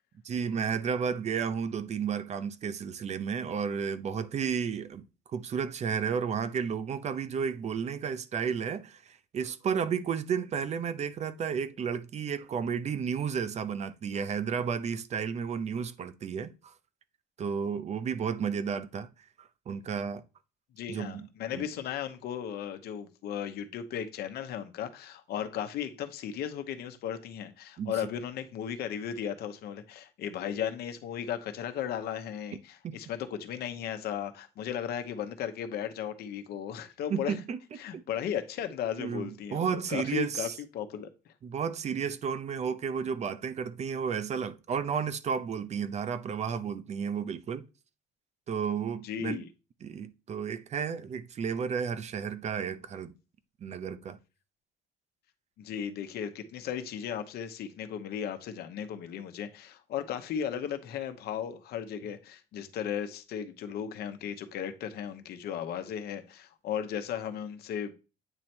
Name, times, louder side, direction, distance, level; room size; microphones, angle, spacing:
voice 1, 0.2-5.0 5.3-16.7 17.4-19.1 19.4-20.2 20.9-21.3 21.5-21.7 27.8-27.9 32.8-33.0 37.1-37.6 37.9-38.0 39.0-40.5 41.4-47.6 48.5-49.4 49.8-53.1 53.6-54.2, right 6 dB, 40° right, 0.6 m, -32 dB
voice 2, 20.8-37.3 37.8-41.3 49.0-49.5 55.6-67.9, left 9 dB, 70° left, 0.9 m, -36 dB
8.8 x 3.2 x 4.4 m
cardioid pair, 110°, 17 cm